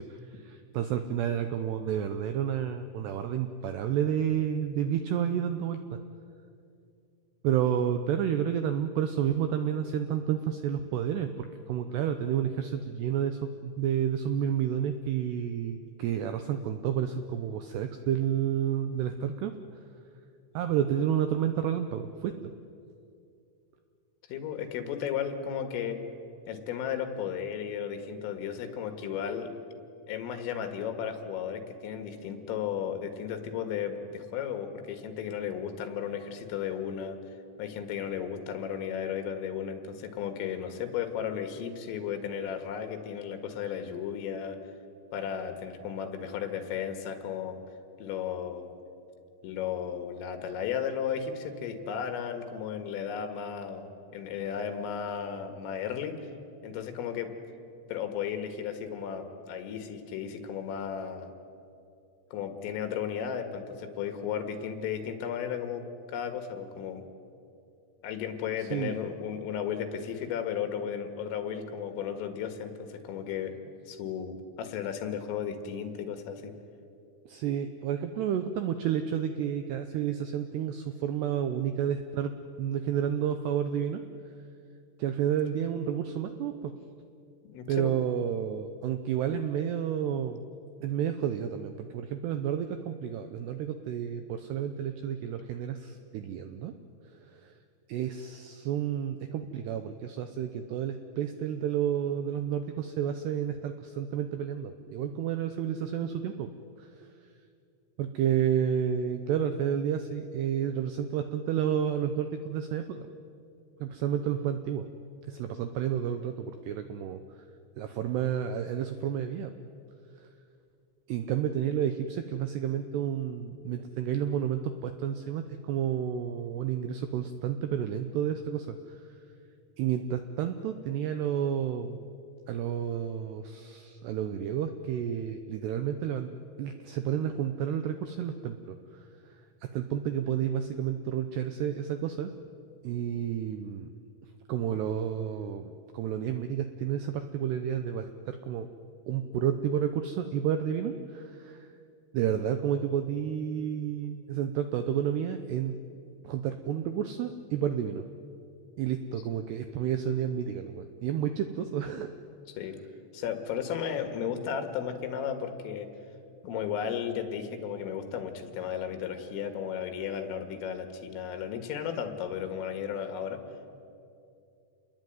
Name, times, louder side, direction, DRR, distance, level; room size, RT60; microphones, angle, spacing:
voice 1, 0.0-6.0 7.4-19.5 20.5-22.3 68.6-69.1 77.3-82.3 82.6-84.0 85.0-86.7 87.7-90.4 90.8-96.7 97.1-97.5 97.9-106.5 106.8-107.1 108.0-113.1 113.8-114.8 115.3-117.2 117.8-119.5 120.2-120.3 121.1-129.0 129.8-132.0 132.5-139.3 139.7-142.3 142.8-143.9 144.5-148.7 149.1-151.7 152.1-155.8 156.2-158.1 158.8-162.1, right 9 dB, 80° right, 8 dB, 2.4 m, -30 dB
voice 2, 24.3-26.0 26.5-29.5 30.1-37.2 37.6-44.6 45.1-47.6 48.0-48.7 49.4-56.1 56.6-57.3 57.9-61.3 62.3-65.9 66.1-67.0 68.0-73.6 73.9-76.5 87.4-87.9 162.6-162.8 163.1-165.9 166.4-173.4, left 8 dB, 75° left, 7 dB, 4.4 m, -34 dB
28.5 x 21.0 x 9.3 m, 2.5 s
omnidirectional pair, 6.0 m